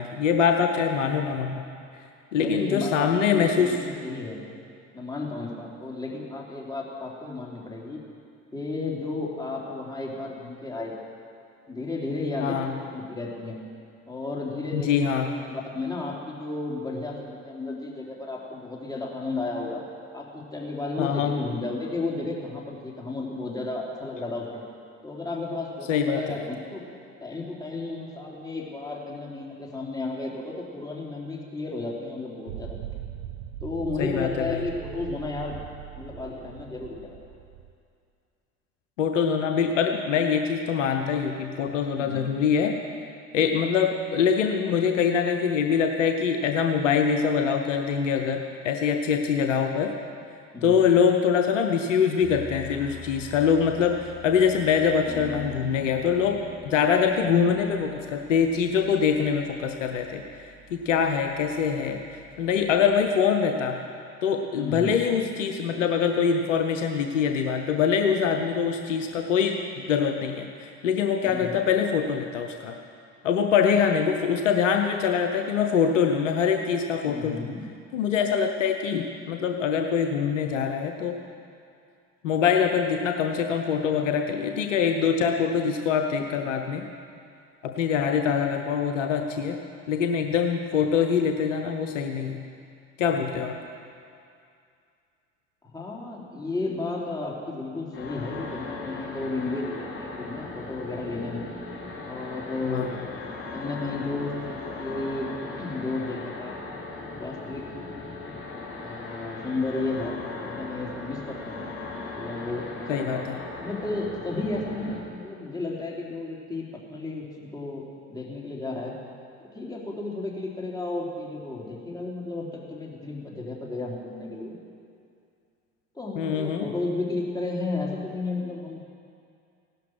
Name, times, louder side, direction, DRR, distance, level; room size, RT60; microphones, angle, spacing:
voice 1, 0.0-1.6 2.3-3.8 12.4-12.7 14.7-15.3 21.0-21.3 25.9-26.4 34.0-34.6 39.0-42.8 43.3-49.9 50.6-60.2 60.7-63.8 64.2-69.6 69.9-72.8 73.2-77.4 77.9-81.1 82.2-86.9 87.6-89.6 89.9-92.4 93.0-93.6 102.7-102.9 112.9-113.4 126.2-126.6, left 7 dB, 75° left, 4 dB, 0.9 m, -24 dB
voice 2, 2.4-4.4 4.9-8.0 8.5-10.9 11.7-13.6 14.1-19.8 20.1-24.6 25.0-26.8 27.2-32.8 33.6-35.6 35.9-37.2 41.9-42.2 50.5-50.8 64.6-65.0 71.2-71.5 77.0-77.6 95.7-101.5 102.0-102.9 103.5-105.3 105.6-106.6 107.1-107.6 108.8-111.7 112.1-113.3 113.6-118.9 119.5-124.5 125.9-128.9, left 3 dB, 10° left, -3 dB, 3.4 m, -33 dB
sound 1, 32.5-37.7, right 11 dB, 60° right, 0.9 m, -40 dB
sound 2, 52.2-63.1, equal, 20° right, 3.3 m, -46 dB
sound 3, 97.9-115.0, left 3 dB, 35° left, 4.9 m, -38 dB
16.5 x 12.0 x 6.2 m, 2.4 s
figure-of-eight pair, 55°, 38 cm